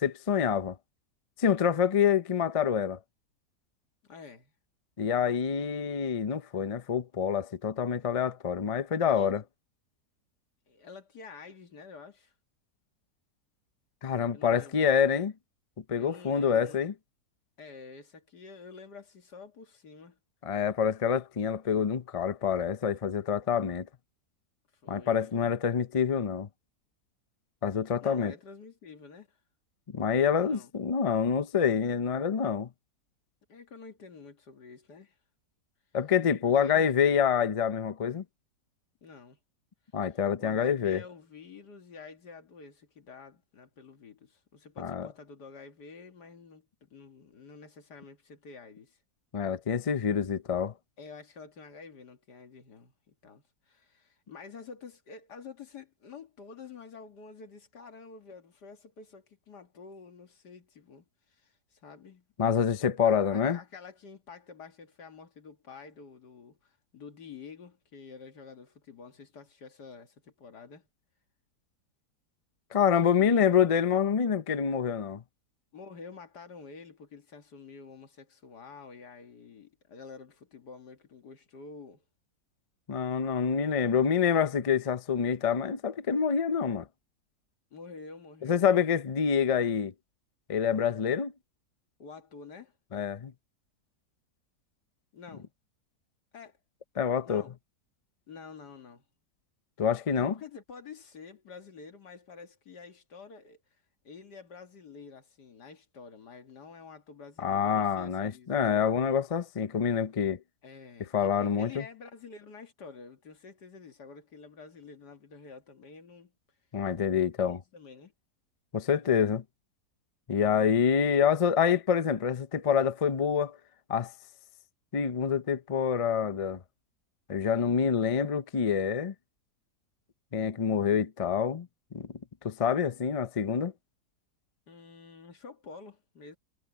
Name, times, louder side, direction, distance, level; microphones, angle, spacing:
voice 1, 0.0-0.8 1.4-3.0 5.0-9.4 14.0-15.3 15.9-16.9 20.4-23.9 24.9-26.5 27.6-28.3 29.9-32.7 35.9-38.2 39.9-41.0 44.8-45.1 49.3-50.7 62.4-63.6 72.7-75.2 82.9-86.9 88.4-89.9 90.5-91.3 92.9-93.3 97.0-97.4 99.8-100.4 107.4-110.4 111.1-111.8 116.7-117.6 118.7-119.4 120.3-123.6 123.9-124.1 124.9-126.6 127.3-129.1 130.3-132.1 132.4-133.7, left 7 dB, 55° left, 0.3 m, -27 dB
voice 2, 4.0-4.5 9.0-9.4 10.7-12.3 14.3-14.9 16.0-16.8 17.6-20.2 24.8-25.5 28.0-29.4 30.3-30.7 33.5-35.1 36.4-36.9 39.0-39.4 40.4-49.0 51.0-62.3 63.0-70.9 73.2-73.4 75.7-82.0 87.7-88.7 92.0-92.7 95.1-95.5 96.3-96.6 97.2-97.5 98.3-99.0 100.1-103.6 104.0-108.8 110.6-116.3 117.1-118.1 134.7-136.4, left 5 dB, 85° left, 2.5 m, -49 dB
omnidirectional pair, 1.7 m